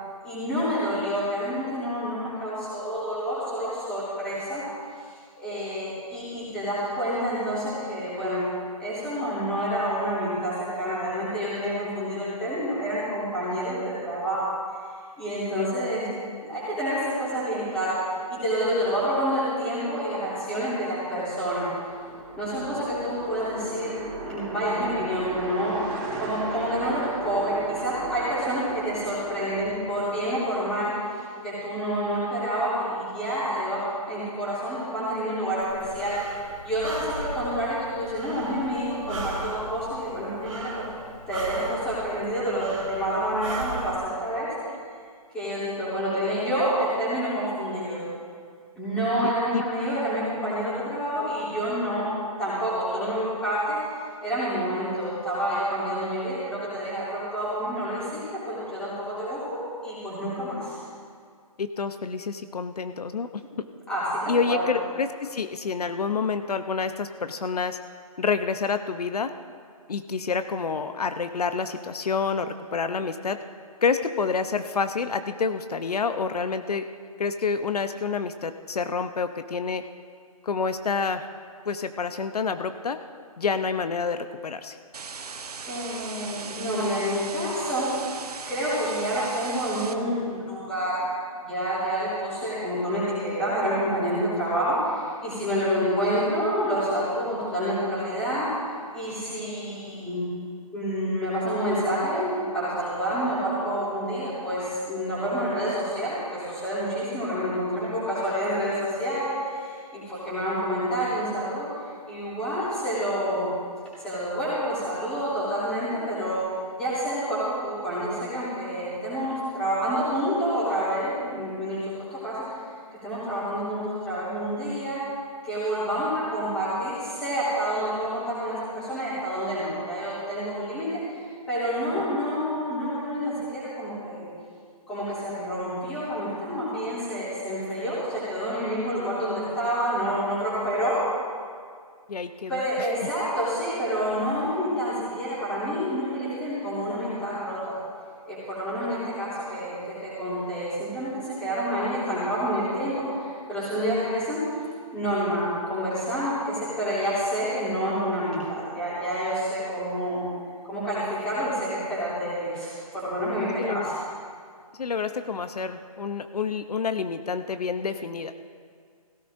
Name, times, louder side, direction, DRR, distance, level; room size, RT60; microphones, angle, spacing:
voice 1, 0.2-4.6 5.0-5.1 5.4-8.4 8.8-14.5 15.2-16.1 16.4-21.6 22.4-25.8 26.2-36.2 36.6-40.8 41.3-44.5 45.3-48.0 48.8-52.1 52.4-60.8 63.9-64.6 85.7-87.9 88.5-91.1 91.4-98.5 98.9-100.3 100.7-111.7 112.1-113.5 114.0-116.4 116.8-121.8 122.1-122.4 123.0-125.0 125.4-134.3 134.9-141.0 142.5-147.7 148.2-154.4 154.9-160.2 160.6-164.0, equal, 5° left, -12 dB, 3.0 m, -28 dB
sound 1, 21.7-30.6, right 3 dB, 25° right, 3.6 m, -37 dB
Breathing, 35.6-44.0, right 2 dB, 60° right, 2.5 m, -37 dB
voice 2, 49.2-49.6 61.6-63.4 64.3-67.8 68.2-69.3 69.9-73.4 73.8-76.8 77.2-79.8 80.4-81.2 81.7-83.0 83.4-84.8 95.7-95.8 123.6-123.8 142.1-142.5 163.6-163.9 164.8-168.3, left 5 dB, 85° left, 9 dB, 0.7 m, -28 dB
sound 2, 84.9-89.9, right 5 dB, 90° right, 1.0 m, -38 dB
17.0 x 16.0 x 2.6 m, 2.1 s
hypercardioid pair, 180°, 19 cm